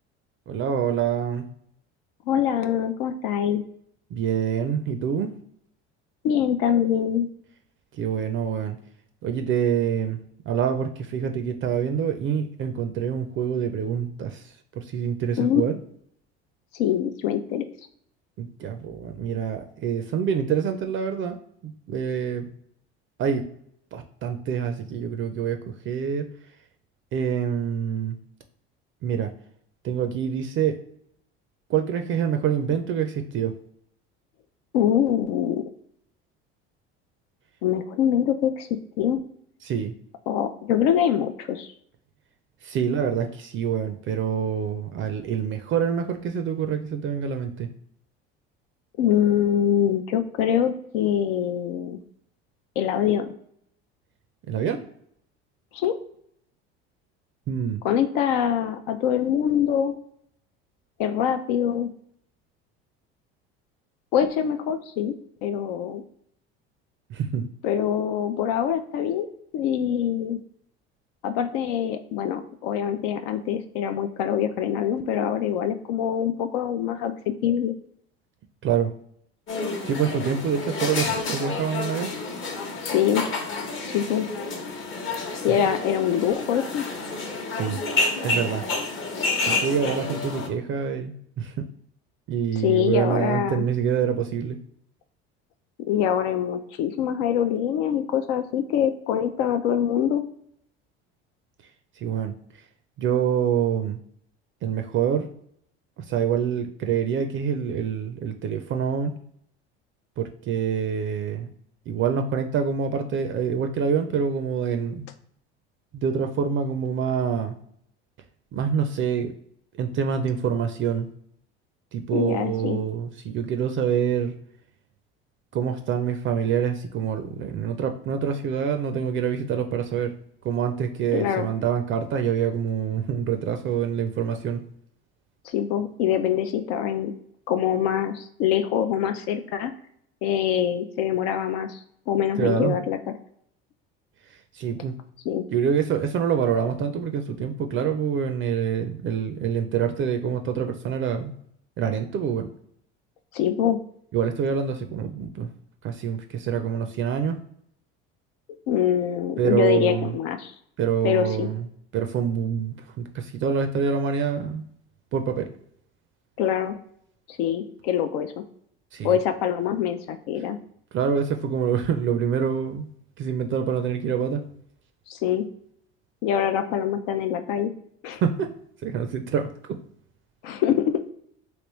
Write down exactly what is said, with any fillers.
Hola, hola. Hola, ¿cómo estáis? Bien, ¿y tú? Bien, también. Qué bueno, weón. Oye, te hablaba porque fíjate que estaba viendo y encontré un juego de preguntas, por si te interesa Mm, jugar. sí, su interés. Ya, pues, weón, mira, eh, son bien interesantes, la verdad. Eh, hay bastantes, así que yo creo que voy a escoger. em, Mira, tengo aquí, dice, ¿cuál crees que es el mejor invento que ha existido? Uh, el mejor invento que existió. Sí. Oh, yo creo que hay muchos. Sí, la verdad es que sí, weón, pero al- el mejor, el mejor que se te ocurra que se te venga a la mente. Mm, yo creo que el avión. ¿El avión? Sí, Mm, conecta a, a todo el mundo, es rápido. Puede ser mejor, sí, pero, pero por ahora está bien. Y aparte, bueno, obviamente antes era muy caro viajar en avión, pero ahora igual es como un poco más accesible. claro. Sí, por su tiempo, de hecho, solo los ricos viajaban en avión. Sí, sí, sí. Y era, era un lujo eso. Sí, es verdad. Sí, ahora la gente se queja y, y Sí, y weón, antes ahora, ni siquiera era posible. y ahora hay muchísimas aerolíneas y cosas así que conectan a todo el mundo. Sí, weón. Yo, el mejor, o sea, igual creería que es el, el, el teléfono, porque igual nos conecta como aparte, eh, igual que el avión, pero como en, de otra forma como más, más no sé, en temas de información. Ya, sí. Tipo, si yo quiero saber cómo están mis familiares, así como en otra, en otra ciudad, no tengo que ir a visitarlos para saber, como antes que se Claro, mandaban cartas y había como un retraso en la información. sí, po. Y depende si estaban como más lejos o más cerca, eh, se demoraba más o menos en Claro, llegar la carta. sí, pu. Yo Sí, creo que eso, eso no lo valoramos tanto porque en su tiempo, claro, pues, en el, el, el enterarte de cómo está otra persona era, era lento, pues, bueno. sí, po. Igual estoy hablando hace como pues, casi, un- que será como unos cien años, Mm, yo diría que pero, más, pero sí, pero, pero fue un boom, casi toda la historia de la humanidad por papel. claro, sí, qué loco eso. O Sí, esas palomas mensajeras, claro, ese fue como lo, lo primero que se inventaron para no tener que ir a pata. sí. Y ahora las palomas están en la calle. Se quedaron sin trabajo.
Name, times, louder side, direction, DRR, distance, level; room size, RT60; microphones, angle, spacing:
voice 1, 0.5-1.5 4.1-5.3 8.0-8.8 9.2-10.2 10.5-15.8 18.4-21.4 21.6-22.5 23.2-23.5 23.9-25.6 25.9-26.3 27.1-28.1 29.0-29.3 29.8-30.8 31.7-33.5 39.6-39.9 42.6-47.7 54.5-54.8 57.5-57.8 67.1-67.5 78.6-78.9 79.8-82.1 85.5-85.6 87.5-87.8 88.2-88.6 89.4-91.7 92.3-94.6 102.0-102.3 103.0-104.0 104.6-105.3 106.0-109.1 110.2-111.5 111.9-115.1 115.9-117.6 118.5-119.3 119.7-121.1 121.9-124.3 125.5-130.1 130.4-134.6 142.4-142.8 144.5-144.9 145.5-151.3 151.8-152.5 154.1-155.5 155.8-157.4 159.4-160.1 160.8-161.7 161.9-164.6 165.1-165.5 168.9-169.2 170.9-172.9 173.2-174.5 178.2-178.5 178.8-179.8, right 7 dB, 40° right, 7 dB, 0.4 m, -26 dB
voice 2, 2.3-3.6 6.2-7.3 15.4-15.6 16.8-17.6 34.7-35.6 37.6-39.2 40.3-41.7 49.0-52.0 52.8-53.3 55.7-56.0 57.8-60.0 61.0-61.9 64.1-65.1 65.4-66.0 67.6-69.3 69.5-70.4 71.2-77.1 77.4-77.7 82.8-83.3 83.8-84.3 85.4-86.9 92.6-93.6 95.9-100.2 122.1-122.8 131.1-131.5 135.4-137.1 137.5-139.7 140.2-141.8 142.1-143.0 145.3-145.5 153.3-153.8 158.7-160.5 161.0-161.5 166.4-166.8 167.3-168.3 169.0-170.6 175.1-175.5 176.2-177.7 178.0-178.2 180.4-181.0, left 9 dB, 70° left, 7 dB, 0.4 m, -24 dB
sound 1, 79.5-90.5, left 3 dB, 40° left, 0.9 m, -29 dB
3.1 x 2.9 x 3.1 m, 0.69 s
hypercardioid pair, 80°, 30 cm